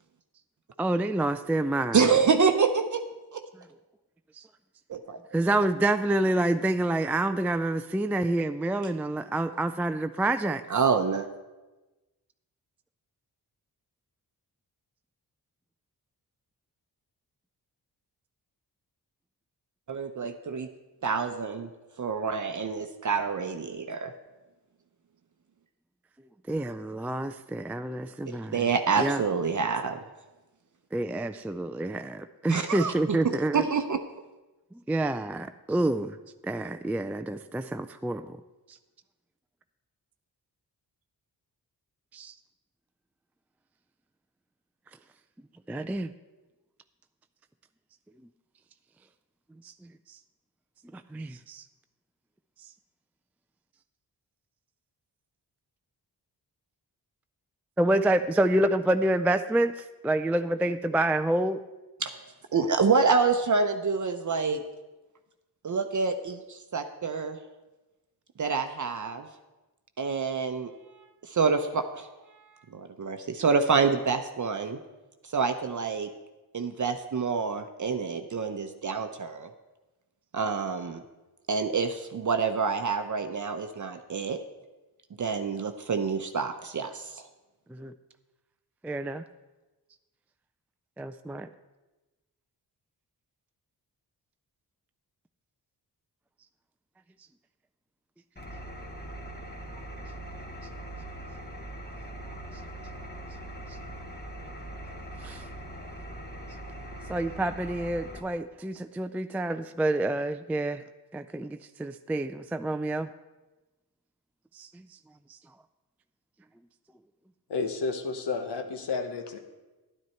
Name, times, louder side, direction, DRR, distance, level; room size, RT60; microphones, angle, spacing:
voice 1, 0.8-2.1 4.3-4.5 5.3-10.6 26.5-28.7 29.0-29.2 30.9-33.7 34.9-36.2 36.4-38.4 38.7-38.8 42.1-42.3 45.7-46.1 49.6-49.7 50.1-50.2 50.9-51.6 57.8-61.6 87.7-87.9 88.8-89.2 91.0-91.5 105.2-105.5 107.1-110.8 111.1-113.1 114.5-114.9 115.3-115.4, right 1 dB, 5° right, 9 dB, 0.3 m, -28 dB
voice 2, 1.9-3.0 3.3-3.4 4.9-5.2 10.7-11.3 19.9-20.7 21.0-21.7 22.0-24.1 28.3-30.0 32.5-34.0 62.0-62.1 62.5-64.6 65.6-67.4 68.4-69.3 70.0-70.7 71.2-72.1 72.7-74.8 75.3-76.1 76.5-79.5 80.3-81.0 81.5-84.4 85.2-87.2, right 5 dB, 45° right, 7 dB, 0.7 m, -27 dB
Engine, 98.4-108.2, right 1 dB, 25° left, 1.5 m, -41 dB
voice 3, 117.5-119.4, left 4 dB, 80° left, 6 dB, 1.1 m, -31 dB
10.5 x 9.5 x 4.4 m, 1.1 s
cardioid pair, 60°, 41 cm